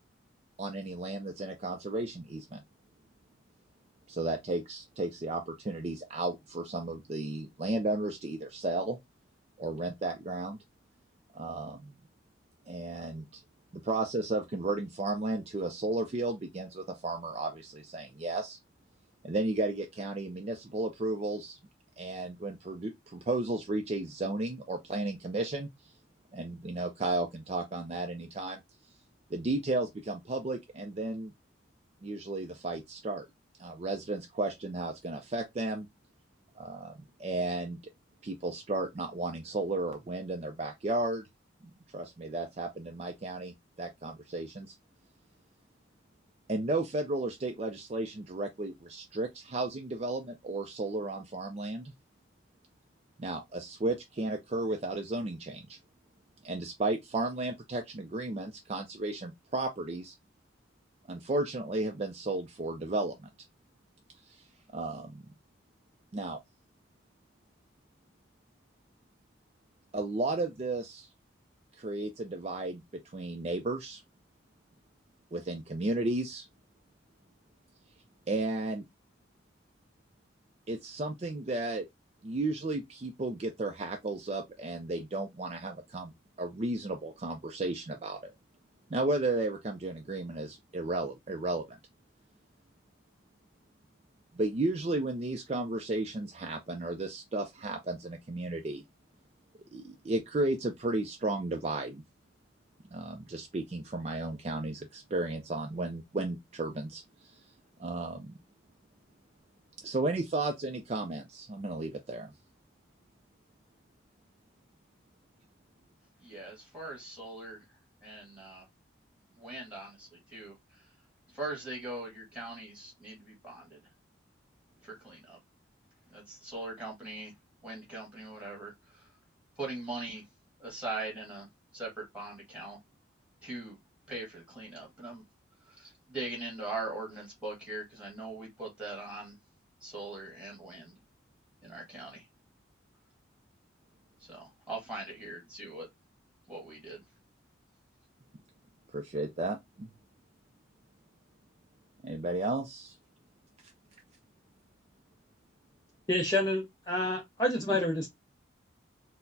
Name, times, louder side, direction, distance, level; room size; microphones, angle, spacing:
voice 1, 0.6-2.6 4.1-9.0 9.6-10.6 11.3-11.9 12.7-13.4 13.7-18.6 19.2-21.6 22.0-25.9 26.3-28.6 29.3-31.3 32.0-33.3 33.6-35.9 36.6-37.8 38.2-41.2 41.6-44.7 46.5-51.9 53.2-55.8 56.4-60.2 61.1-63.3 64.3-64.4 64.7-65.2 66.1-66.4 69.9-71.1 71.7-72.8 73.1-74.0 75.3-76.5 78.3-78.8 80.7-81.8 82.2-86.1 86.4-88.3 88.9-91.8 94.3-98.8 99.7-102.0 102.9-107.4 107.8-108.3 109.8-112.3 148.9-149.9 152.0-152.9, right 2 dB, 30° right, 0.4 m, -34 dB
voice 2, 116.2-117.6 118.0-118.7 119.4-120.9 121.3-123.8 124.8-125.4 126.1-127.3 127.6-129.1 129.6-130.2 130.6-131.5 131.7-132.8 133.4-133.8 134.1-135.2 135.6-139.4 139.8-141.0 141.6-142.3 144.2-145.9 146.5-147.0, right 2 dB, 5° right, 1.6 m, -41 dB
voice 3, 156.1-158.1, left 1 dB, 20° left, 0.5 m, -29 dB
4.1 x 2.1 x 2.6 m
head